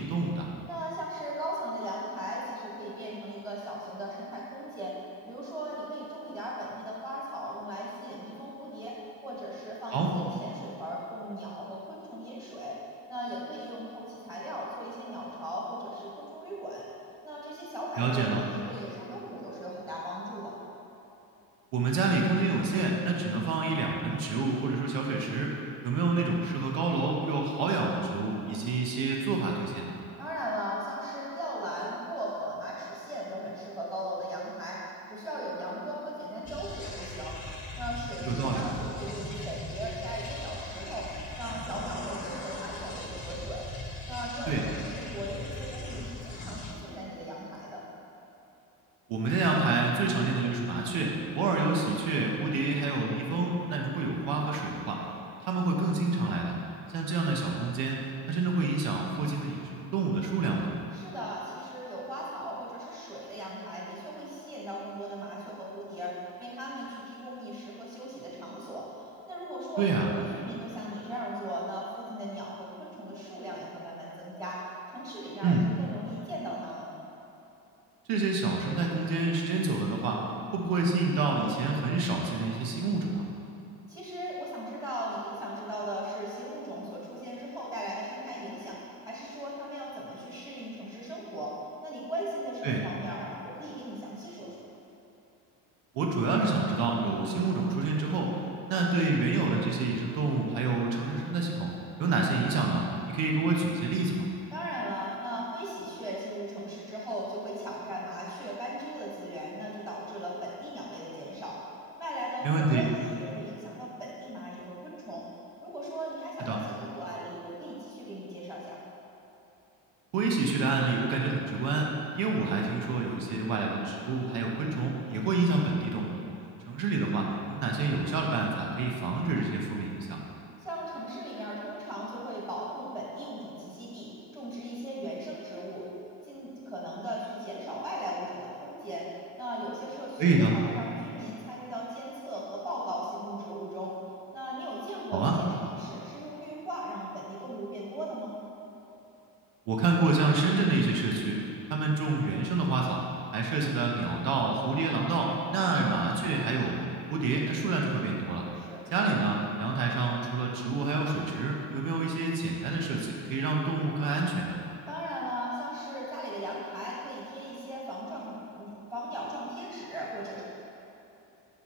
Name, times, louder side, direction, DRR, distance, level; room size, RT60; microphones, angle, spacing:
voice 1, 0.0-0.5 9.9-10.1 18.0-18.4 21.7-25.5 25.8-29.9 38.3-38.6 44.5-44.6 49.1-55.0 55.4-56.6 56.9-58.0 58.3-60.7 69.8-70.1 75.4-75.7 78.1-80.2 80.5-83.3 92.6-92.8 95.9-98.3 98.7-101.7 102.0-104.3 112.4-112.8 116.5-116.6 120.1-121.9 122.1-126.2 126.7-130.2 140.2-140.5 145.1-145.4 149.7-151.4 151.7-153.0 153.3-156.8 157.1-158.5 158.9-164.6, right 3 dB, 85° right, 0 dB, 1.1 m, -28 dB
voice 2, 0.6-5.0 5.3-9.0 9.2-12.8 13.1-16.8 17.2-20.5 30.2-37.4 37.8-41.1 41.3-43.7 44.1-47.8 60.9-76.9 83.9-91.5 91.8-94.6 104.5-111.6 112.0-115.3 115.6-118.8 130.6-135.9 136.2-139.1 139.4-143.9 144.3-148.3 155.5-155.7 158.5-158.8 164.9-170.4, equal, 10° right, -6 dB, 1.8 m, -38 dB
sound 1, 36.4-46.7, left 2 dB, 25° left, 1.0 m, -40 dB
9.9 x 5.9 x 3.1 m, 2.9 s
cardioid pair, 160°, 34 cm